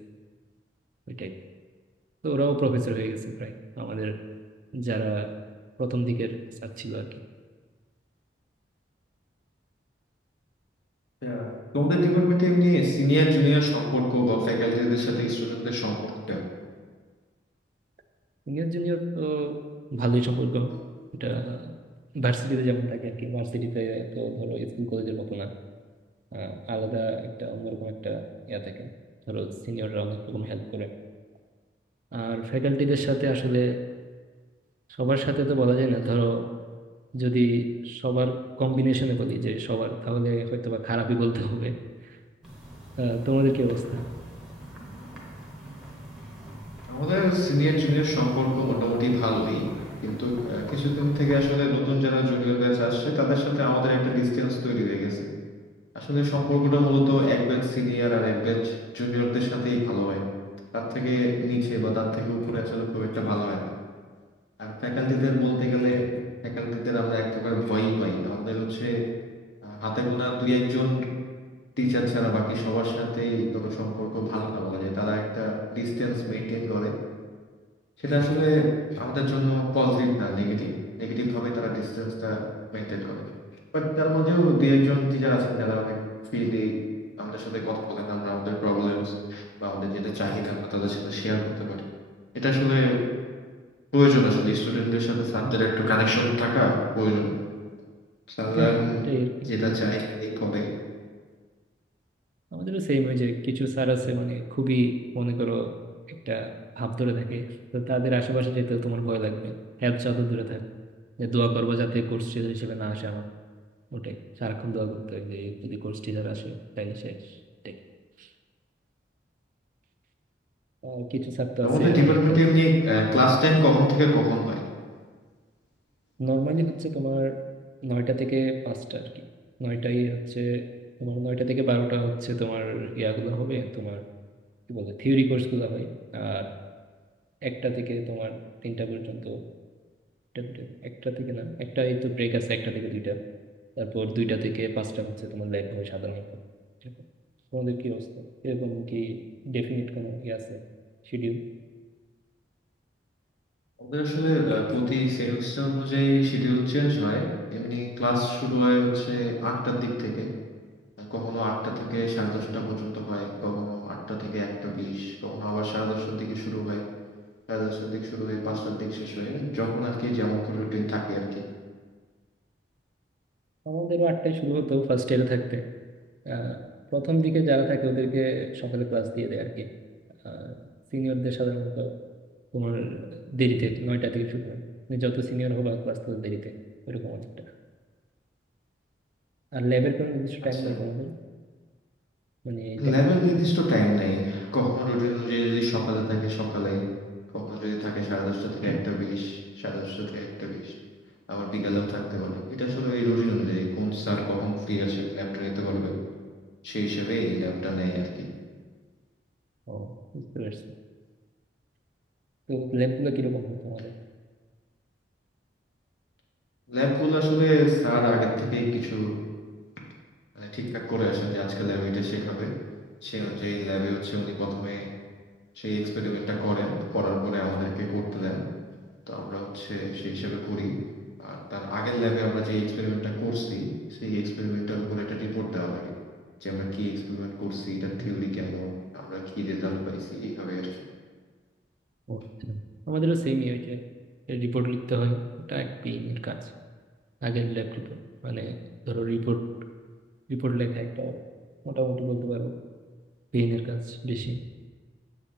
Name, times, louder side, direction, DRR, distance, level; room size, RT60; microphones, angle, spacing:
voice 1, 2.2-4.1 4.7-5.3 5.8-6.4 6.6-7.1 18.5-19.6 19.9-20.7 21.2-21.7 22.1-25.5 26.3-28.9 29.3-30.9 32.1-33.8 35.0-36.5 37.1-41.7 43.0-44.0 95.4-95.5 98.6-98.8 99.1-99.5 102.5-105.7 106.1-106.5 106.8-107.4 107.7-109.5 109.8-110.6 111.2-113.2 113.9-117.2 117.6-117.7 120.8-122.2 126.2-127.4 127.8-129.1 129.6-130.6 131.0-134.0 134.7-136.5 137.4-138.4 138.6-139.4 140.3-140.8 141.0-143.2 143.8-146.2 147.5-148.0 148.4-150.6 151.1-151.4 173.7-175.6 176.3-176.6 176.9-179.7 180.2-180.5 180.9-181.9 182.5-184.6 184.9-186.5 186.9-187.3 189.5-191.1 192.4-193.0 198.6-198.8 201.7-201.8 209.7-210.6 212.5-213.9 238.0-238.1 242.1-242.6 242.9-243.8 244.3-245.2 245.5-246.4 247.2-248.6 248.9-249.4 250.3-251.2 251.6-252.6 253.3-254.4, right 2 dB, 45° right, 8 dB, 0.4 m, -27 dB
voice 2, 11.2-16.4 20.7-20.8 46.9-49.7 50.0-55.2 55.9-60.2 60.7-63.7 64.6-66.1 66.4-69.1 69.6-71.1 71.8-76.9 78.0-80.7 81.0-82.4 82.7-83.2 83.7-86.0 86.3-86.8 87.2-91.8 92.3-93.0 93.9-97.3 98.4-99.0 99.5-100.7 121.6-124.6 153.8-160.3 161.0-166.8 167.5-171.2 190.6-190.8 192.8-196.8 197.3-200.7 201.3-206.0 206.6-208.3 216.7-219.1 220.3-222.5 223.0-224.9 225.6-228.4 229.1-230.7 231.2-233.7 234.0-235.9 236.4-240.8, equal, 80° left, 0 dB, 1.0 m, -25 dB
sound 1, 42.4-51.5, right 1 dB, 5° right, 0.8 m, -43 dB
7.3 x 2.8 x 5.0 m, 1.4 s
head